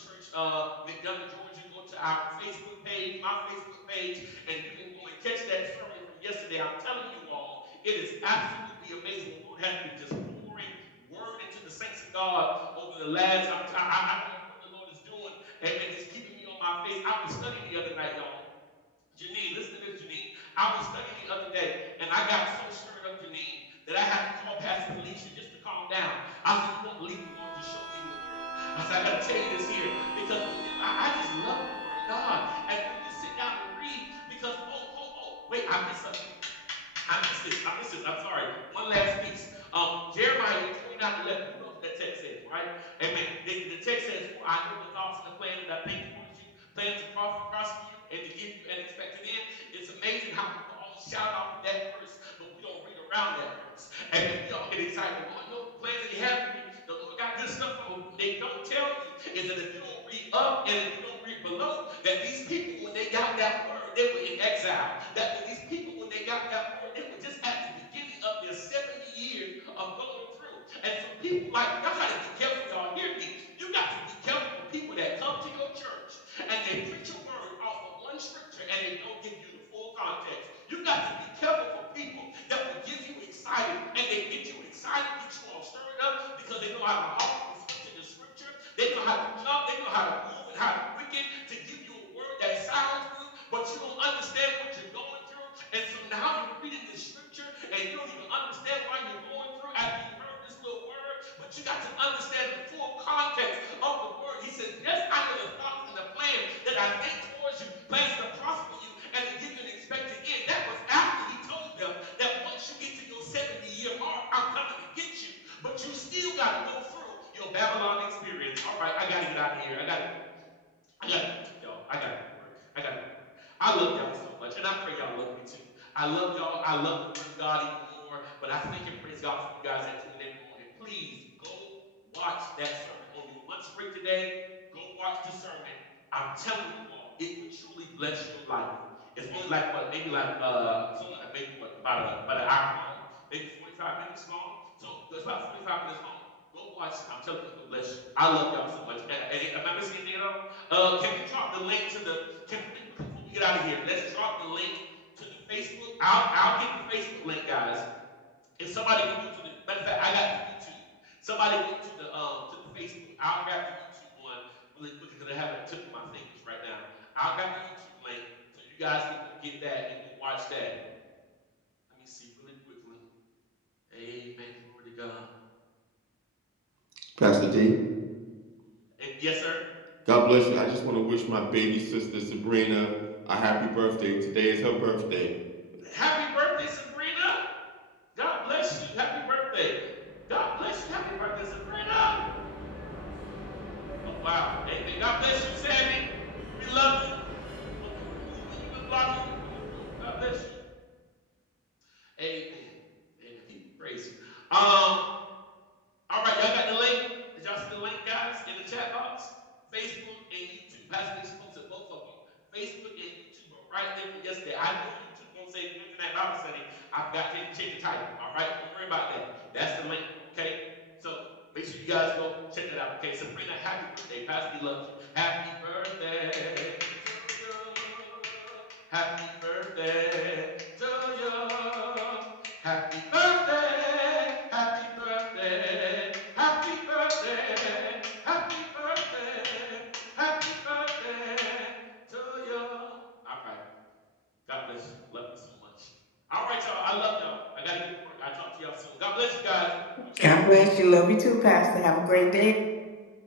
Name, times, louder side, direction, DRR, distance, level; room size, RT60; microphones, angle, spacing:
voice 1, 0.0-2.6 2.8-3.6 3.9-10.7 11.0-18.4 19.2-23.6 23.9-36.3 36.7-46.5 46.7-52.3 52.6-56.6 56.9-67.5 67.9-81.7 81.9-120.2 121.0-121.2 121.6-122.5 122.7-123.0 123.4-129.4 129.6-131.1 131.4-131.7 132.1-134.3 134.7-135.8 136.1-138.7 139.2-143.0 143.3-144.5 144.8-146.2 146.5-152.2 152.5-154.7 155.2-157.8 158.6-162.4 162.7-163.8 164.2-164.4 164.7-164.9 165.2-166.8 167.1-167.7 168.0-168.2 168.5-170.7 171.9-172.5 172.8-172.9 173.9-175.3 179.0-179.6 185.8-187.4 188.2-189.9 190.3-192.1 194.0-196.0 196.6-197.2 197.8-200.6 202.2-202.7 203.2-205.0 206.1-207.0 207.4-209.3 209.7-212.1 212.5-219.3 219.5-220.5 221.0-221.2 221.5-228.6 228.9-230.5 230.8-241.7 242.1-243.6 244.5-245.2 245.6-245.9 246.3-249.7 250.1-250.3 252.1-252.2, left 2 dB, 80° left, -2 dB, 0.8 m, -32 dB
sound 1, 27.0-36.6 37.0-37.1, equal, 30° right, 0.9 m, -38 dB
voice 2, 177.2-177.7 180.1-182.9 183.3-185.3, right 3 dB, 85° right, 3 dB, 0.4 m, -25 dB
sound 2, 189.5-200.4, left 1 dB, 5° right, 0.6 m, -41 dB
voice 3, 250.2-252.5, left 1 dB, 45° left, 3 dB, 0.3 m, -20 dB
5.1 x 2.2 x 2.4 m, 1.4 s
head